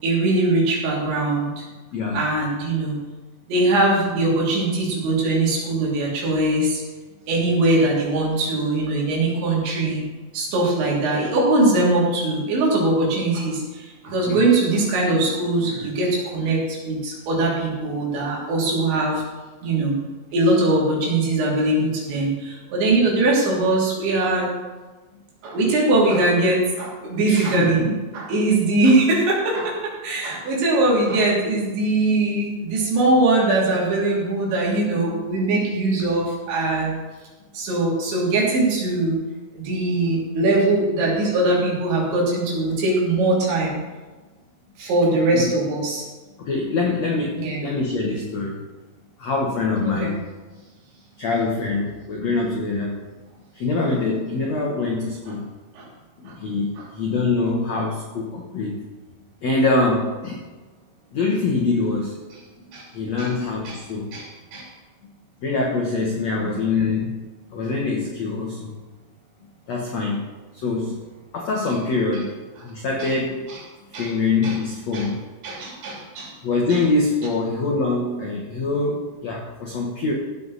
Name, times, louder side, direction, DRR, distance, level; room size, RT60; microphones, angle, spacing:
voice 1, 0.0-1.6 2.1-3.0 3.5-6.8 7.3-10.0 10.3-19.2 19.6-19.9 20.3-24.5 25.4-36.9 37.6-39.2 39.5-43.8 44.8-46.1 47.4-47.6 49.8-50.1 55.8-55.9 56.3-56.4 56.8-56.9 62.7-62.9 63.2-63.3 63.7-63.8 64.1-64.7 66.3-66.6 73.0-73.1 73.5-73.6 73.9-74.1 74.4-74.6 74.9-75.1 75.4-76.3 76.7-76.8, right 2 dB, 70° right, -4 dB, 5.3 m, -21 dB
voice 2, 1.9-2.2 14.2-14.4 15.6-15.9 27.3-27.7 45.3-45.5 46.4-48.6 49.2-50.2 51.2-52.9 53.5-55.4 56.2-58.8 59.4-60.4 61.1-62.2 62.9-64.1 65.4-68.7 69.7-70.2 70.5-71.0 71.3-73.4 74.0-75.2 76.4-80.1, left 3 dB, 75° left, -2 dB, 1.6 m, -24 dB
15.5 x 9.6 x 4.2 m, 1.3 s
omnidirectional pair, 5.4 m